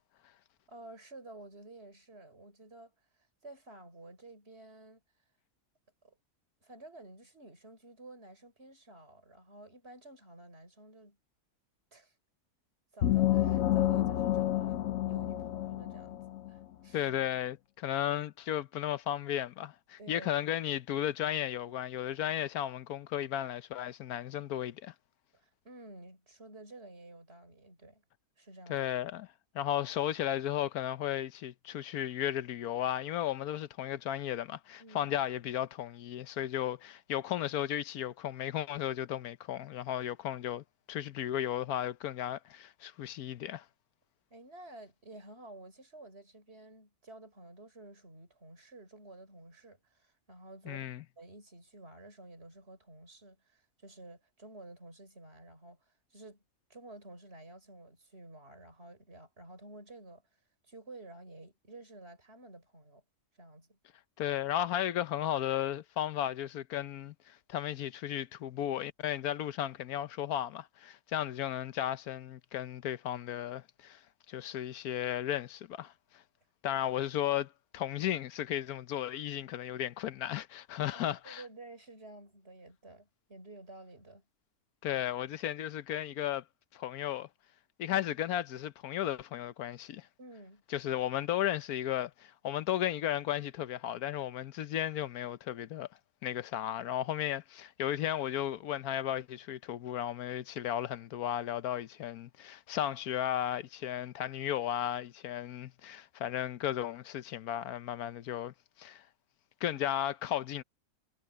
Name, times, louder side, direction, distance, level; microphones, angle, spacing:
voice 1, 0.7-5.0 6.0-6.2 6.6-11.2 11.9-12.1 12.9-16.2 16.5-17.1 20.0-20.3 25.3-28.0 28.4-28.9 34.8-35.1 44.3-50.9 51.2-56.4 56.7-60.2 60.6-63.0 63.4-63.8 80.9-84.2 90.2-90.6, right 2 dB, 45° right, 6.0 m, -52 dB
sound 1, 13.0-16.6, left 13 dB, 70° left, 1.1 m, -29 dB
voice 2, 16.9-24.9 28.7-29.3 29.5-43.6 50.7-51.0 64.2-74.0 74.3-76.2 76.6-81.4 84.8-86.4 86.7-87.3 87.8-90.1 90.7-95.9 96.2-109.0 109.6-110.6, left 11 dB, 90° left, 1.3 m, -34 dB
omnidirectional pair, 1.5 m